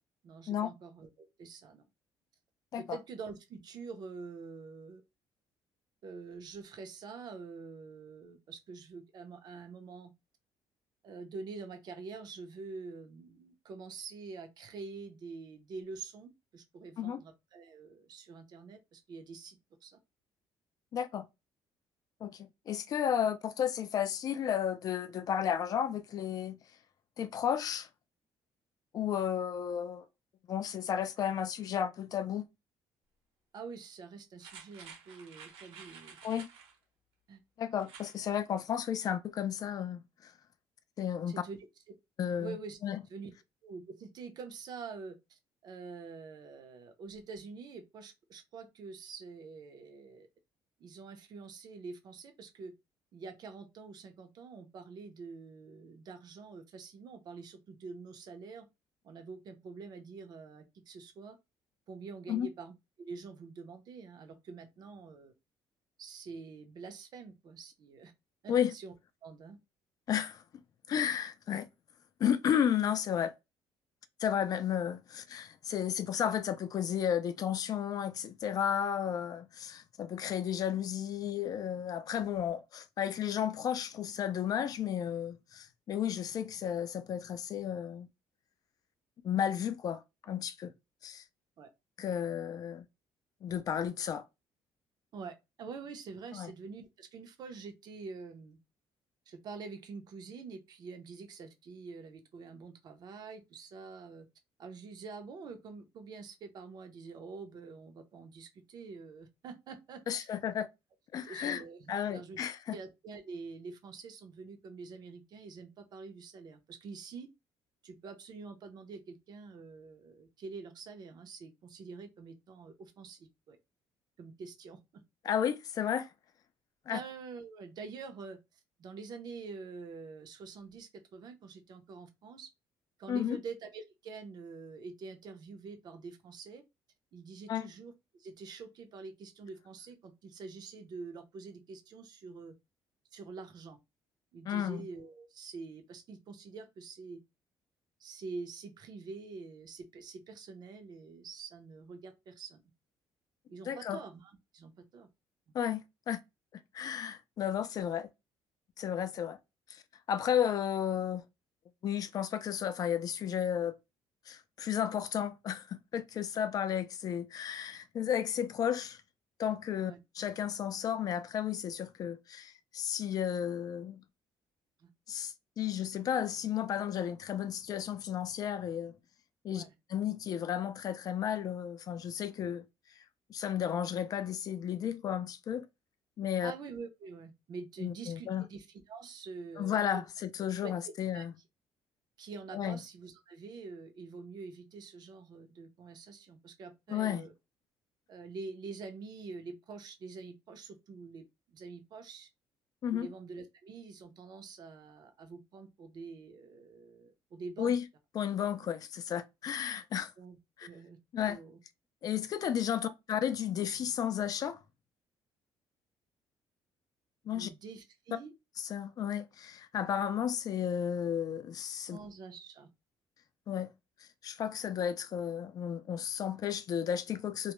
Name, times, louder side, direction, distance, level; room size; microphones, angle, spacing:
voice 1, 0.2-1.8 2.8-5.0 6.0-10.1 11.0-20.0 33.5-36.2 37.3-37.4 41.3-41.6 42.4-42.8 43.1-43.3 43.6-50.3 50.8-52.7 53.1-58.7 59.0-61.4 61.9-62.7 63.0-65.3 66.0-68.1 68.4-68.9 69.2-69.6 91.6-91.7 95.1-98.6 99.3-104.3 104.6-110.3 111.2-112.4 112.7-117.3 117.8-123.6 124.2-125.0 126.9-128.4 128.8-132.5 133.0-136.6 137.1-142.5 143.1-143.8 144.3-147.2 148.0-152.6 153.5-155.1 169.8-170.0 174.8-174.9 179.5-179.7 186.4-190.1 190.6-191.2 192.2-197.3 198.1-202.3 202.9-207.8 210.2-211.0 211.3-211.6 212.8-212.9 217.3-218.3 221.9-222.7, right 4 dB, 50° right, 0.6 m, -46 dB
voice 2, 20.9-21.3 22.2-26.6 27.2-27.9 28.9-30.0 30.5-32.5 36.2-36.5 37.6-40.3 41.0-41.4 42.2-42.6 42.8-43.0 62.3-62.5 68.5-68.7 70.1-70.4 70.9-71.7 72.2-73.3 74.2-88.1 89.2-90.7 91.0-91.2 92.0-92.8 93.4-94.2 96.3-96.5 110.1-110.7 111.1-111.6 111.9-112.8 125.2-126.1 126.9-127.0 133.1-133.4 137.5-137.7 144.5-144.9 153.7-154.0 155.5-156.2 156.5-158.1 158.8-159.4 159.7-159.8 160.1-161.2 161.8-163.8 164.3-169.0 169.4-174.0 175.1-179.0 179.4-179.6 179.9-182.6 183.3-185.7 186.2-186.5 187.8-188.5 189.6-191.3 192.5-192.8 196.9-197.2 202.8-203.1 207.6-207.9 208.1-210.1 210.6-210.7 211.1-211.4 212.0-214.6 217.3-217.5 218.6-222.0 223.5-223.7 224.0-227.5, left 9 dB, 45° left, 0.3 m, -33 dB
sound 1, 34.4-36.8 37.8-38.2 38.6-38.7, right 6 dB, 80° right, 0.9 m, -51 dB
2.2 x 2.0 x 3.0 m
cardioid pair, 145°, 9 cm